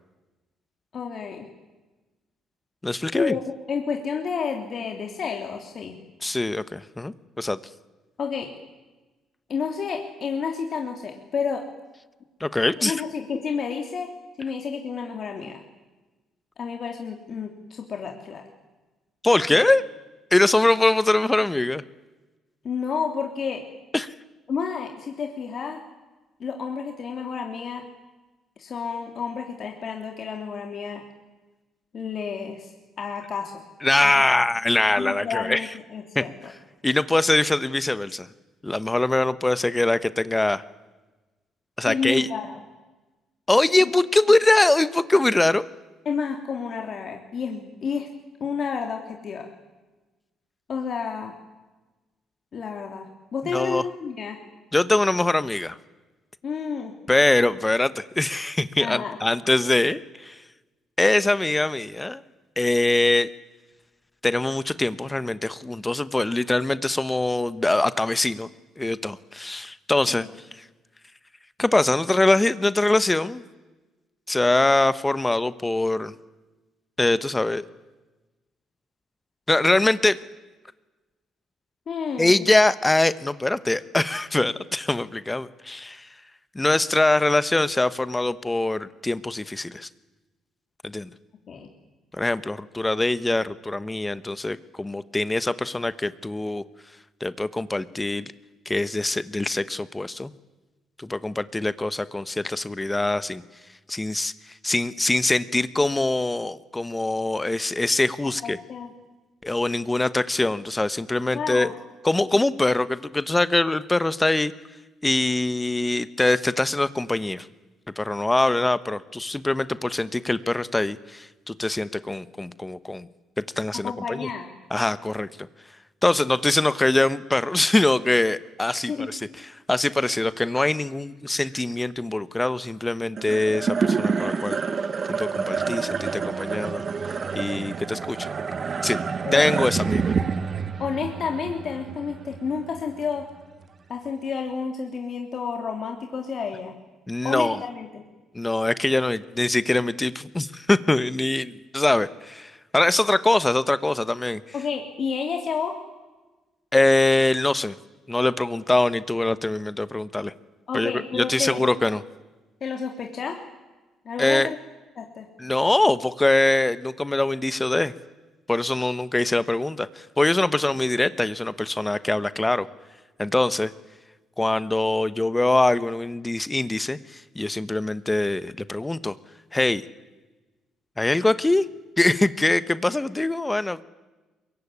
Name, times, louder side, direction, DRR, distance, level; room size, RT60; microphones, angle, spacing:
voice 1, 0.9-1.5 3.1-6.0 8.2-8.5 9.5-11.7 12.8-14.1 14.4-15.6 16.6-18.4 19.5-19.6 22.6-23.6 24.5-25.8 26.4-27.9 28.6-31.0 31.9-32.7 33.0-33.6 34.0-34.1 35.0-36.5 41.8-42.6 43.8-43.9 46.0-48.1 48.4-49.5 50.7-51.3 52.5-54.4 56.4-56.9 58.8-59.2 70.1-70.3 81.9-82.5 91.5-91.7 108.4-108.9 111.3-111.7 123.7-124.5 128.8-129.1 139.2-139.5 140.8-143.3 143.9-146.7 147.2-148.0 154.5-155.8 160.7-161.9 162.6-163.4 164.0-164.6 165.0-165.3, left 6 dB, 55° left, 3 dB, 3.1 m, -30 dB
voice 2, 2.8-3.3 6.2-7.6 12.4-13.0 19.2-19.8 20.3-21.8 23.9-24.1 33.8-35.6 36.1-36.2 36.8-38.3 38.6-40.6 41.8-42.3 43.5-45.6 53.5-53.8 54.7-55.7 57.1-60.3 61.0-62.2 62.6-63.3 64.2-68.5 68.8-70.3 71.6-73.4 74.3-76.1 77.0-77.6 79.5-80.2 82.2-86.1 86.5-89.9 90.8-91.1 92.2-96.6 97.2-98.3 98.6-100.3 101.0-103.4 103.9-104.3 104.6-108.6 109.4-111.7 112.0-114.5 115.0-117.5 118.0-123.1 123.6-124.2 124.7-125.3 126.0-129.2 129.7-134.6 135.1-136.8 137.3-138.3 138.8-139.0 139.3-140.1 147.1-147.6 148.3-154.4 156.7-157.7 158.1-160.3 160.7-162.0 164.2-164.5 165.4-167.9 168.5-172.7 173.2-173.7 174.4-179.2 179.5-179.8 181.0-181.6 182.0-183.8, left 2 dB, 15° left, 15 dB, 1.2 m, -23 dB
sound 1, 133.2-143.7, right 5 dB, 45° right, 1.5 m, -28 dB
23.0 x 22.5 x 9.8 m, 1.2 s
cardioid pair, 80°, 0 cm